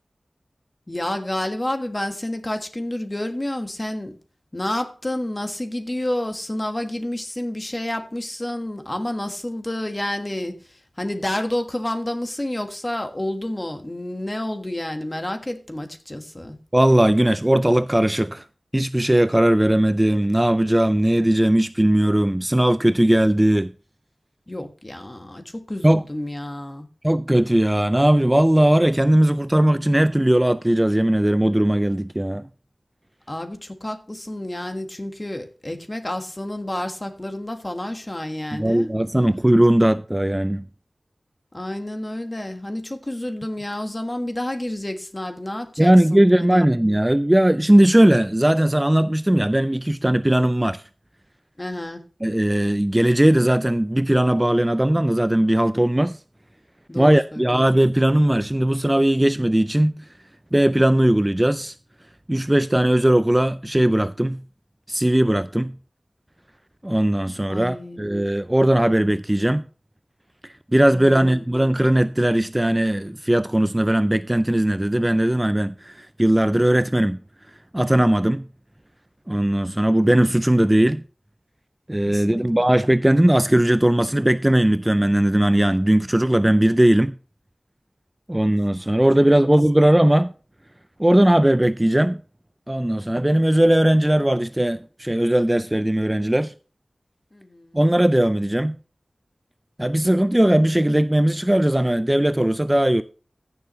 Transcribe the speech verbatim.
Ya galiba abi ben seni kaç gündür görmüyorum. Sen ne yaptın? Nasıl gidiyor? Sınava girmişsin, bir şey yapmışsın ama nasıldı? Yani hani derdi o kıvamda mısın yoksa oldu mu? Ne oldu yani? Merak ettim açıkçası. Vallahi Güneş ortalık karışık. Hiçbir şeye karar veremedim. Ne yapacağım, ne edeceğim hiç bilmiyorum. Sınav kötü geldi. Yok ya, çok Çok üzüldüm ya. çok kötü ya. Ne yapacağız? Vallahi var ya kendimizi kurtarmak için her türlü yola atlayacağız yemin ederim o duruma geldik ya. Abi çok haklısın yani çünkü ekmek aslanın bağırsaklarında falan şu an yani. Vallahi Hasan'ın kuyruğunda hatta yani. Aynen öyle. Hani çok üzüldüm ya. O zaman bir daha gireceksin abi. Ne Yani yapacaksın? gireceğim Hani aynen ya. Ya şimdi şöyle zaten sana anlatmıştım ya benim iki üç tane planım var. Aha, Ee, geleceğe de zaten bir plana bağlayan adamdan da zaten bir halt olmaz. Var doğru ya bir A B söylüyorsun. planım var. Şimdi bu sınavı iyi geçmediği için B planını uygulayacağız. Üç beş tane özel okula şey bıraktım. C V bıraktım. Ondan sonra Ay. e, oradan haber bekleyeceğim. Biraz böyle hani Hmm. mırın kırın ettiler işte hani fiyat konusunda falan beklentiniz ne dedi. Ben dedim hani ben yıllardır öğretmenim. Atanamadım. Ondan sonra bu benim suçum da değil. E, dedim Kesinlikle. bağış beklentim de asgari ücret olmasını beklemeyin lütfen benden dedim. Hani yani dünkü çocukla ben bir değilim. Ondan sonra orada biraz bozuldular ama oradan haber bekleyeceğim. Ondan sonra benim özel öğrenciler vardı işte şey özel ders verdiğim öğrenciler. Hı hı. Onlara devam edeceğim. Ya bir sıkıntı yok ya bir şekilde ekmeğimizi çıkaracağız hani devlet olursa daha iyi olur.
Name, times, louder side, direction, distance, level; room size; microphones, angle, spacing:
voice 1, 0.9-4.1 4.5-16.6 24.5-26.9 33.3-38.9 41.5-46.6 51.6-52.0 56.9-57.6 67.5-68.2 70.9-71.5 82.1-82.7 88.3-88.4 88.7-88.9 89.3-89.4 97.3-97.8, left 1 dB, 25° left, 1.5 m, -30 dB
voice 2, 16.7-18.4 18.7-23.7 25.8-26.0 27.0-32.5 38.5-40.6 45.8-50.8 52.2-56.2 57.0-60.1 60.5-61.7 62.3-64.4 64.9-65.7 66.8-69.7 70.4-77.2 77.7-78.5 79.3-81.0 81.9-87.1 88.3-90.3 91.0-92.2 92.7-96.5 97.7-98.8 99.8-103.0, right 1 dB, 15° right, 0.3 m, -18 dB
15.0 x 7.1 x 3.1 m
wide cardioid pair, 55°, 0 cm